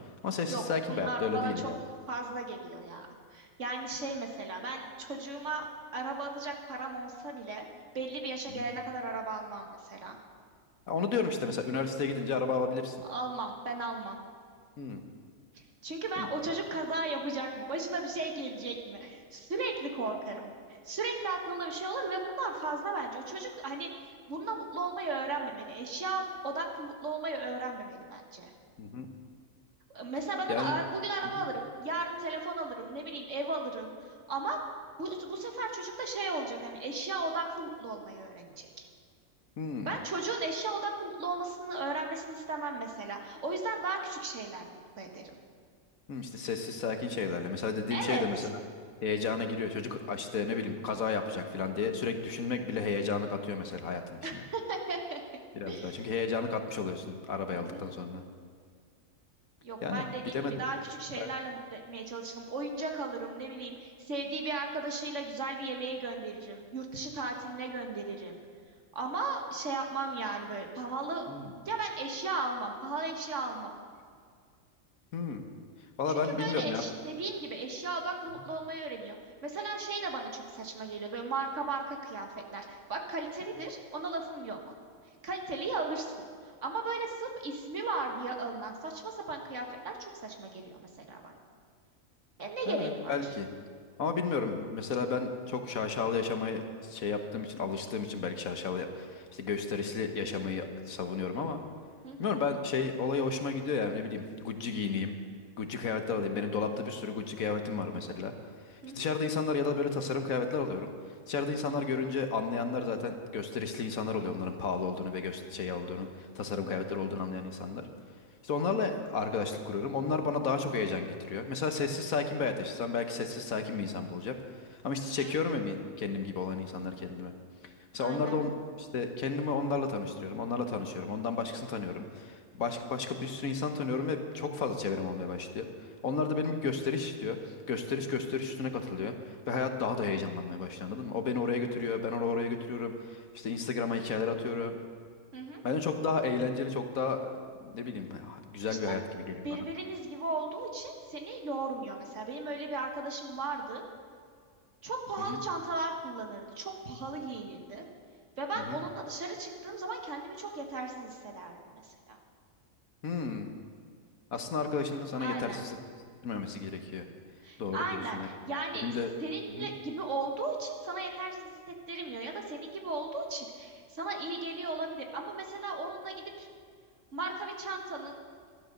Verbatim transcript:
Ama sessiz Yok, sakin bir hayat. onlar Öyle bana değil yani. çok fazla geliyor ya. Yani şey mesela ben çocuğuma araba alacak param olsa bile belli bir yaşa gelene kadar araba almam mesela. Ha, onu diyorum işte, mesela üniversiteye gidince araba alabilirsin. Almam, ben almam. Hmm. Çünkü ben o çocuk kaza yapacak mı? Başına bir şey gelecek mi? Sürekli korkarım. Sürekli aklımda bir şey olur ve bunlar fazla bence. O çocuk hani bununla mutlu olmayı öğrenmemeli. Eşya odaklı mutlu olmayı öğrenmemeli bence. Hı hı. Mesela ben ona Yani "Aa, bugün araba alırım, yarın telefon alırım, ne bileyim ev alırım. Ama bu, bu sefer çocukta şey olacak hani eşya odaklı mutlu olmayı öğrenecek. hmm. Ben çocuğun eşya odaklı mutlu olmasını öğrenmesini istemem mesela. O yüzden daha küçük şeyler mutlu ederim. Hmm, işte sessiz sakin şeylerle. Mesela dediğim şey de Evet. mesela heyecana giriyor. Çocuk işte ne bileyim kaza yapacak falan diye sürekli düşünmek bile heyecanı katıyor mesela hayatın içine. Biraz daha. Çünkü heyecanı katmış oluyorsun arabayı aldıktan sonra. Yok Yani ben dediğim gibi bilemedim. daha küçük şeylerle mutlu etmeye çalışırım. Oyuncak alırım, ne bileyim sevdiği bir arkadaşıyla güzel bir yemeğe gönderirim. Yurt dışı tatiline gönderirim. Ama şey yapmam yani böyle pahalı, ya ben eşya almam, pahalı eşya almam. Hmm. Valla Çünkü ben böyle bilmiyorum ya. eş, dediğim gibi eşya odaklı mutlu olmayı öğreniyor. Mesela şey de bana çok saçma geliyor, böyle marka marka kıyafetler. Bak kalitelidir, ona lafım yok. Kaliteliyi alırsın. Ama böyle sırf ismi var diye alınan saçma sapan kıyafetler çok saçma geliyor mesela bana. E ne Ha, gerek var? belki. Ama bilmiyorum. Mesela ben çok şaşalı yaşamayı şey yaptığım için, alıştığım için belki şaşalı, işte gösterişli yaşamayı savunuyorum ama Hı hı. bilmiyorum, ben şey olayı hoşuma gidiyor yani, ne bileyim Gucci giyineyim. Gucci kıyafetler alayım. Benim dolapta bir sürü Gucci kıyafetim var mesela. Hı İşte hı. dışarıda insanlar ya da böyle tasarım kıyafetler alıyorum. Dışarıda insanlar görünce anlayanlar zaten gösterişli insanlar oluyor. Onların pahalı olduğunu ve göster şey olduğunu, tasarım kıyafetleri olduğunu anlayan insanlar. İşte onlarla arkadaşlık kuruyorum. Onlar bana daha çok heyecan getiriyor. Mesela sessiz sakin bir hayat yaşasam belki sessiz sakin bir insan olacak. Ama işte çekiyorum ya kendim gibi olan insanlar kendime. Mesela onlar da Aynen. on- işte kendimi onlarla tanıştırıyorum. Onlarla tanışıyorum. Ondan başkasını tanıyorum. Başka başka bir sürü insan tanıyorum ve çok fazla çevrem olmaya başlıyor. Onlar da benim gösteriş istiyor. Gösteriş gösteriş üstüne katılıyor. Ve hayat daha da heyecanlanmaya başlıyor, anladın mı? O beni oraya götürüyor, ben onu oraya götürüyorum. İşte Instagram'a hikayeler atıyorum. Hı hı. Bence çok daha eğlenceli, çok daha ne bileyim güzel bir İşte hayat gibi geliyor bana. birbiriniz gibi olduğu için seni yormuyor mesela. Benim öyle bir arkadaşım vardı. Çok Hı hı. pahalı çantalar kullanırdı. Çok pahalı giyinirdi. Ve Hı ben hı. onunla dışarı çıktığım zaman kendimi çok yetersiz hissederdim mesela. Hmm. Aslında arkadaşının sana Aynen. yetersiz hissettirmemesi gerekiyor. Doğru Aynen. diyorsun ya. Yani Benim de seninle gibi olduğu için sana yetersiz hissettirmiyor. Ya da senin gibi olduğu için sana iyi geliyor olabilir. Ama mesela onunla gidip marka bir çantanın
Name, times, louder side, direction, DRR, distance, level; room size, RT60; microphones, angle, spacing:
voice 1, 0.2-1.8 8.5-8.7 10.9-13.0 14.8-15.0 16.2-16.3 28.8-29.1 30.5-30.7 31.3-31.5 39.6-39.9 46.1-48.6 49.0-54.4 55.5-58.2 59.8-60.0 60.3-60.5 61.2-61.3 71.3-71.5 75.1-75.4 76.0-76.8 92.7-93.5 94.0-101.6 102.2-105.1 105.6-108.3 108.7-110.9 111.3-117.9 118.4-127.3 127.9-128.5 128.8-144.8 145.6-147.3 147.6-149.5 155.3-155.4 158.6-158.8 163.0-163.5 164.3-165.8 166.2-167.1 167.6-168.3 168.7-169.1 169.5-169.7, left 5 dB, 90° left, 7 dB, 1.6 m, -33 dB
voice 2, 0.9-1.7 2.1-5.7 5.9-7.6 7.9-10.2 13.1-14.2 15.8-28.5 29.9-33.9 34.3-34.6 35.0-38.9 39.9-45.2 47.9-48.3 54.2-55.2 55.7-56.1 57.5-57.9 59.6-68.4 68.9-71.3 71.6-73.8 76.1-79.1 79.4-84.7 85.2-86.1 86.6-91.3 92.4-93.4 102.0-102.3 108.8-109.1 111.7-111.9 116.6-117.0 118.7-118.9 125.0-125.4 128.0-128.4 145.3-145.6 148.7-149.0 149.4-153.8 154.8-157.9 158.4-162.2 165.2-165.6 167.4-168.9 169.2-171.5 171.9-176.5 177.1-178.2, right 3 dB, 60° right, 3 dB, 1.8 m, -36 dB
12.5 x 11.5 x 6.5 m, 2.1 s
omnidirectional pair, 1.4 m